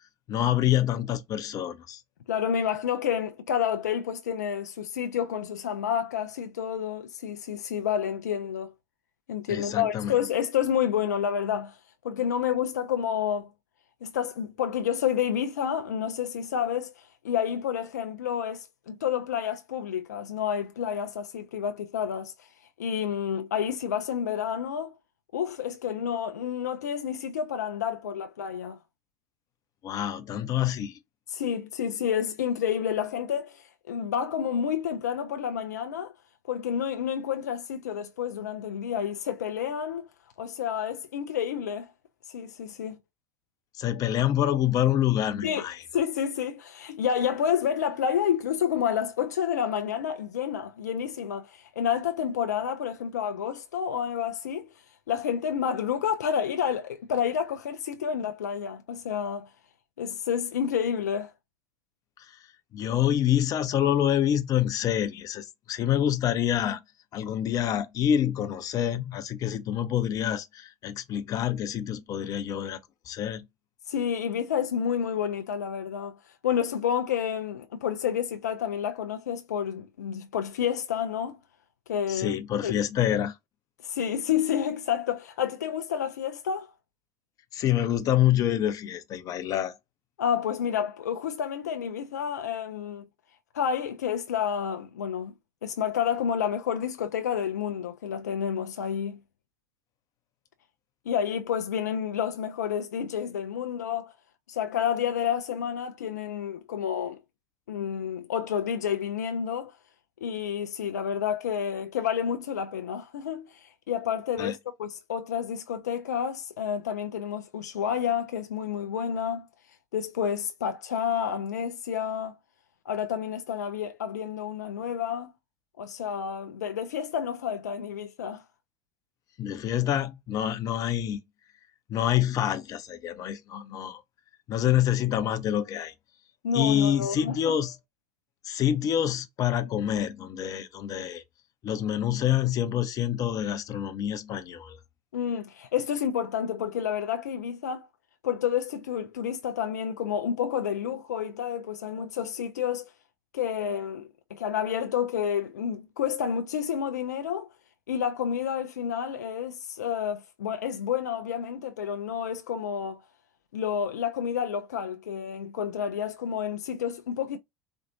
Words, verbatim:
no habría tantas personas. Claro, me imagino que cada hotel pues tiene su sitio con sus hamacas y todo. Sí, sí, sí, vale, entiendo. Entiendo. No, esto es, Exactamente. esto es muy bueno, la verdad, porque no me gusta como estas, porque yo soy de Ibiza, no sé si sabes, y ahí, por ejemplo, es todo playas públicas, no hay playas así privatizadas. Y mm, ahí si vas en verano, uff, es que no, no tienes ni sitio para andar por la playa. Wow, tanto así. Sí, sí, sí, es increíble. La gente va como muy temprano por la mañana porque no, no encuentra sitio después durante el día y se pelean. O sea, es increíble. Sí, sí, sí. Se pelean por ocupar un lugar, me Sí, imagino. sí, sí, sí. Ya, ya puedes ver la playa incluso como a las ocho de la mañana llena, llenísima. En alta temporada, por ejemplo, agosto o algo así, la gente madruga para ir a, para ir a coger sitio en la playa. O sea, es, es increíble. Yo Ibiza solo lo he visto en series. Es- Sí me gustaría algún día ir y conocer, así que si tú me podrías explicar qué sitios podría yo ir a conocer. Sí, Ibiza es muy, muy bonita, la verdad. Bueno, supongo que mm, por series y tal también la conoces por, por fiesta, ¿no? Que, Sí, por que- fiestera. Sí, sí, sí, exacto. ¿A ti te gusta la fiesta? Sí, me gusta mucho ir de fiesta y bailar. Ah, pues mira, p- justamente en Ibiza, em, High, que es la, bueno, es marcada como la mejor discoteca del mundo, que la tenemos ahí. Y ahí pues vienen los mejores D Js del mundo. O sea, cada día de la semana tienen como mm, otro D J viniendo. Y sí, la verdad que, que vale mucho la pena. Y aparte de Ay, esto, pues otras discotecas. Eh, también tenemos Ushuaia, que es muy, muy buena. Después Pachá, Amnesia. Ahora también están abri- abriendo una nueva. O sea, de, de fiesta no falta en Ibiza. de fiesta no, no hay, no hay faltas allá, no hay, no, no, no se necesita más de lo que hay. No, no, Y no. sitios, sitios para comer, donde, donde los menús sean cien por ciento de gastronomía española. Mm, esto es importante porque la verdad que Ibiza, por todo este tu- turista también como un poco de lujo y tal, pues hay muchos sitios que, que han abierto que mm, cuestan muchísimo dinero y la comida al final es, eh, bu- es buena obviamente, pero no es como lo, la comida local que encontrarías como en sitios un poquito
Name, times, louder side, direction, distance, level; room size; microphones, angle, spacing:
voice 1, 0.3-2.0 9.5-10.2 29.8-31.0 43.8-45.8 62.2-62.4 62.7-66.8 67.1-72.8 73.0-73.4 82.1-83.4 87.5-89.8 114.4-114.5 129.4-131.2 131.9-134.0 134.5-135.9 136.5-137.8 138.4-141.2 141.6-144.8, left 11 dB, 40° left, 0.7 m, -27 dB
voice 2, 2.3-8.7 9.3-11.8 12.0-13.5 14.0-22.5 22.8-24.9 25.3-28.8 31.3-36.1 36.5-40.1 40.4-41.9 42.3-43.0 45.4-45.7 45.9-54.7 55.1-59.5 60.0-61.3 73.9-76.2 76.4-81.4 81.9-82.4 82.6-82.7 83.8-86.7 90.2-93.1 93.5-95.3 95.6-99.2 101.1-104.1 104.5-107.2 107.7-109.7 110.2-119.5 119.9-122.3 122.9-125.3 125.8-128.4 136.4-137.4 145.1-147.9 148.2-152.9 153.3-157.5 157.9-163.0 163.5-167.4, left 8 dB, 75° left, 0.4 m, -29 dB
4.3 x 2.4 x 2.6 m
figure-of-eight pair, 75°, 9 cm